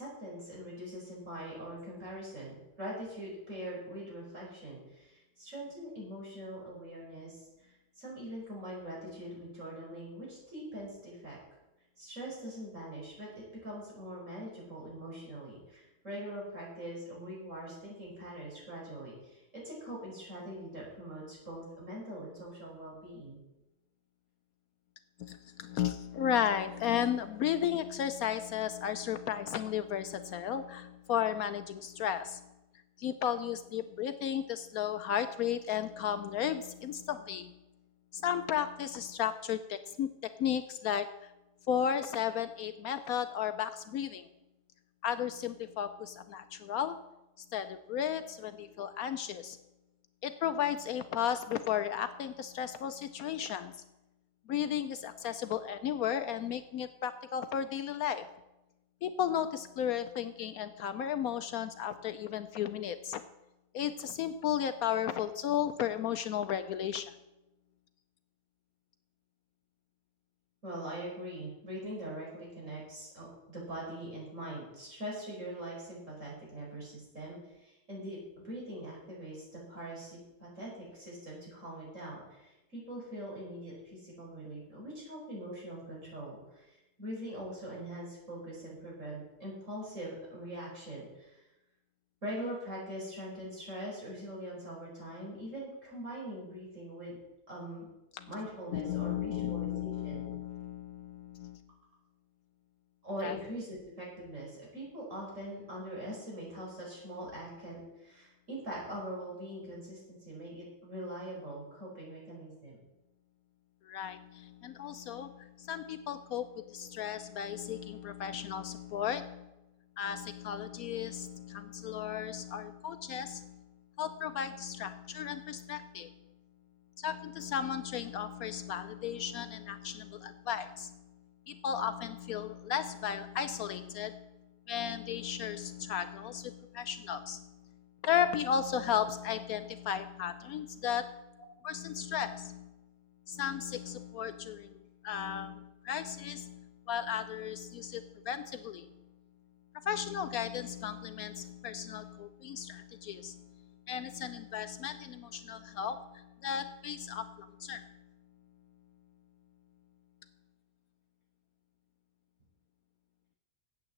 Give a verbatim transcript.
acceptance and reduces envy or comparison. Gratitude paired with reflection strengthen emotional awareness. Some even combine gratitude with journaling, which deepens the effect. Stress doesn't vanish, but it becomes more manageable emotionally. Regular practice requires thinking patterns gradually. It's a coping strategy that promotes both mental and social well being. Right, and breathing exercises are surprisingly versatile for managing stress. People use deep breathing to slow heart rate and calm nerves instantly. Some practice structured tex- techniques like four seven eight method or box breathing. Others simply focus on natural, steady breaths when they feel anxious. It provides a pause before reacting to stressful situations. Breathing is accessible anywhere and making it practical for daily life. People notice clearer thinking and calmer emotions after even few minutes. It's a simple yet powerful tool for emotional regulation. Well, I agree. Breathing directly connects uh, the body and mind. Stress trigger like sympathetic nervous system, and deep breathing activates the parasympathetic system to calm it down. People feel immediate physical relief, which help emotional control. Breathing also enhances focus and prevent impulsive reaction. Regular practice strengthens stress resilience over time. Even combining breathing with um, mindfulness or visualization or Yes. increases effectiveness. People often underestimate how such small act can impact our well-being consistency, make it reliable coping mechanism. Right. And also, some people cope with stress by seeking professional support. Uh, psychologists, counselors, or coaches help provide structure and perspective. Talking to someone trained offers validation and actionable advice. People often feel less vi- isolated when they share struggles with professionals. Therapy also helps identify patterns that worsen stress. Some seek support during um, crisis, while others use it preventively. Professional guidance complements personal coping strategies, and it's an investment in emotional health that pays off long term.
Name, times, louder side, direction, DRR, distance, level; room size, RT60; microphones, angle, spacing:
voice 1, 0.0-11.4 12.0-23.4 26.7-26.8 33.5-33.6 60.2-60.3 70.6-78.2 78.4-91.4 92.2-97.2 97.5-97.9 98.3-100.2 103.0-112.8 141.4-141.5, right 1 dB, 50° right, -4 dB, 5.2 m, -43 dB
voice 2, 25.2-32.5 33.0-37.6 38.1-41.1 41.7-44.3 45.0-47.0 47.4-49.6 50.2-53.8 54.5-58.2 59.0-63.2 63.7-67.1 98.1-98.4 98.7-101.6 103.2-103.3 113.9-119.5 120.0-123.7 124.0-126.2 127.0-131.1 131.5-134.4 134.7-137.8 138.0-141.3 141.6-142.7 143.3-149.0 149.8-158.0, left 9 dB, 70° left, 10 dB, 1.0 m, -34 dB
9.1 x 8.0 x 7.8 m, 0.96 s
omnidirectional pair, 1.7 m